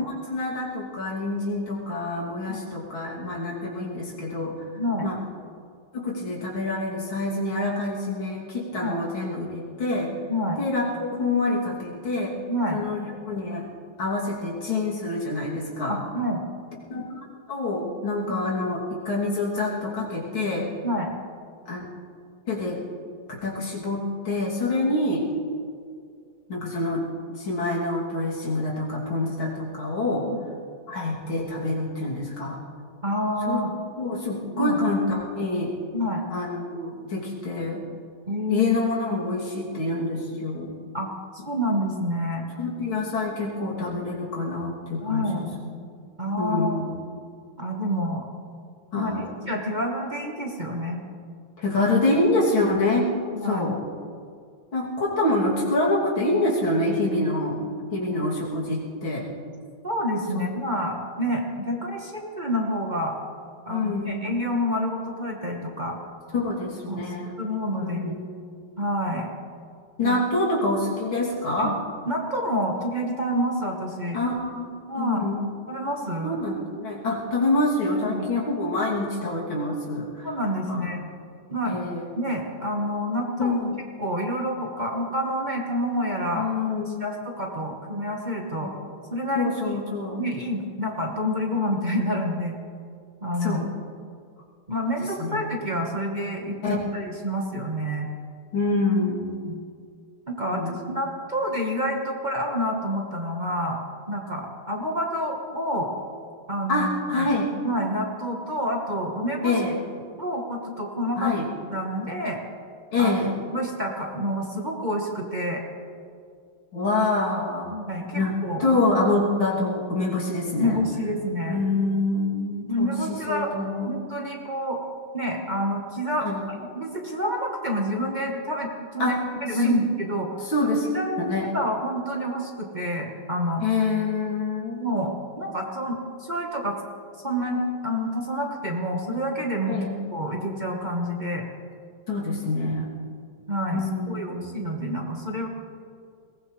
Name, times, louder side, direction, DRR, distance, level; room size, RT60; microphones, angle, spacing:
voice 1, 0.3-4.5 5.0-5.2 5.9-10.1 10.6-12.3 12.7-13.7 14.0-16.0 16.9-17.0 17.5-20.7 21.7-21.9 22.5-22.8 23.3-25.2 26.5-30.3 30.9-32.6 33.5-35.7 36.3-37.8 38.5-40.7 42.6-45.5 45.7-45.9 46.4-47.0 48.9-49.3 51.6-53.1 53.4-53.8 54.7-57.6 57.9-59.3 60.3-60.5 63.7-64.3 66.3-67.4 67.8-68.3 70.0-71.7 74.1-75.5 76.2-80.3 80.7-80.9 81.6-82.1 83.4-83.8 86.3-87.2 88.6-88.7 89.4-90.2 93.4-93.7 95.2-95.5 96.6-97.0 98.5-99.4 100.5-100.9 106.7-107.5 109.4-109.8 111.2-111.5 112.9-113.3 116.7-117.8 118.1-118.3 118.6-120.8 121.5-124.0 126.2-126.5 129.0-129.2 129.5-129.7 130.4-130.9 131.2-131.5 133.6-134.8 139.7-140.0 142.1-142.9 143.7-144.7, left 2 dB, 80° left, -4 dB, 3.7 m, -26 dB
voice 2, 4.7-5.1 8.8-8.9 10.3-10.6 12.5-12.8 15.9-16.4 20.8-21.1 30.3-30.4 33.0-33.7 34.6-34.8 35.9-36.3 38.3-38.7 40.9-42.5 45.0-45.5 46.2-46.8 47.6-48.3 48.9-51.0 53.3-53.7 57.6-57.7 59.8-63.2 63.7-66.0 66.9-68.2 68.8-69.3 70.0-70.2 71.6-71.7 72.1-74.2 74.9-75.3 75.7-76.4 78.0-78.3 80.2-81.0 81.5-81.8 82.1-83.6 84.0-86.5 87.0-88.7 89.1-89.8 90.2-92.6 93.2-93.6 94.7-98.1 99.4-99.6 100.3-103.8 104.1-105.9 106.5-106.9 107.2-107.3 107.6-109.5 110.2-111.3 111.7-112.4 113.0-113.1 113.5-115.6 117.7-118.8 120.6-121.6 122.7-123.5 123.9-124.8 125.1-126.3 126.7-130.3 130.9-131.2 131.5-133.6 134.8-136.8 137.2-139.8 140.1-141.5 143.5-145.5, equal, 25° right, -1 dB, 1.4 m, -28 dB
21.0 x 19.0 x 3.3 m, 2.3 s
omnidirectional pair, 2.2 m